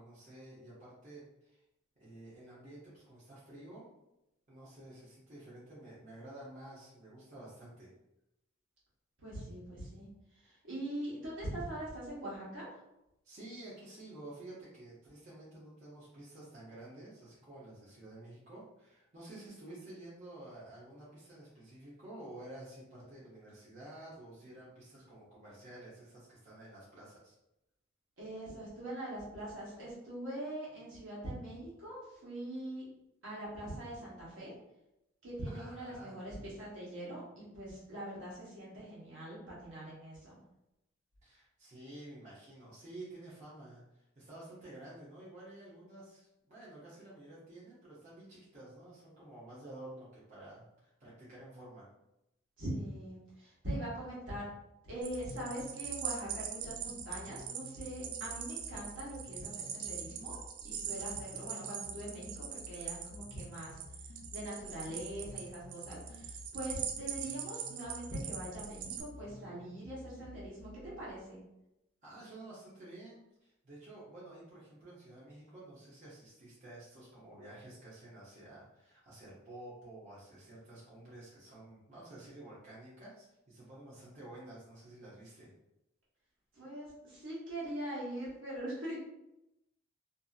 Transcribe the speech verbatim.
No sé, y aparte, eh, en ambiente, pues como está frío, no sé, se siente diferente, me, me agrada más, me gusta bastante. Pues sí, pues sí. ¿Y dónde estás ahora? ¿Estás en Oaxaca? Sí, aquí sigo. Fíjate que tristemente no tenemos pistas tan grandes, así como las de Ciudad de México. No sé si estuviste yendo a alguna pista en específico o era así parte de la universidad o si eran pistas como comerciales, esas que están en las plazas. Eso, estuve en la de las plazas. Estuve en Ciudad de México, fui a la Plaza de Santa Fe, que tiene una de las Ajá. mejores pistas de hielo y pues la verdad se siente genial patinar en eso. Sí, me imagino. Sí, tiene fama. Está bastante grande, ¿no? Igual hay algunas, bueno, casi la mayoría tiene, pero están bien chiquitas, ¿no? Son como más de adorno que para practicar en forma. Sí, te iba a comentar, eh, sabes que en Oaxaca hay muchas montañas, no sé, a mí me encanta lo que es hacer senderismo y suelo hacerlo, bueno, cuando estuve en México porque allá es como que más de naturaleza y esas cosas, pues deberíamos nuevamente que vaya a México, pues salir y hacer senderismo, ¿qué te parece? Ah, suena bastante bien. De hecho, bueno, ahí por ejemplo en Ciudad de México, no sé si asististe a estos como viajes que hacen hacia, hacia el Popo o hacia ciertas cumbres que son, vamos a decir, volcánicas y se ponen bastante buenas. No sé si las viste. Pues sí quería ir, pero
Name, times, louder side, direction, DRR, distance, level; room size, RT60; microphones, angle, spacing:
voice 1, 0.0-1.6 2.0-3.9 4.5-7.9 13.2-27.3 35.5-36.1 41.2-51.9 72.0-85.5, right 1 dB, 35° right, -9 dB, 0.7 m, -51 dB
voice 2, 9.2-10.1 10.3-12.7 28.2-32.9 33.2-34.5 35.2-40.4 52.6-54.5 54.8-63.8 64.3-71.4 86.5-89.0, right 1 dB, 60° right, -6 dB, 1.1 m, -42 dB
sound 1, 55.0-69.0, right 8 dB, 85° right, 0.4 m, -42 dB
sound 2, 55.1-71.1, left 1 dB, 80° left, 0.4 m, -52 dB
2.7 x 2.6 x 2.4 m, 0.89 s
head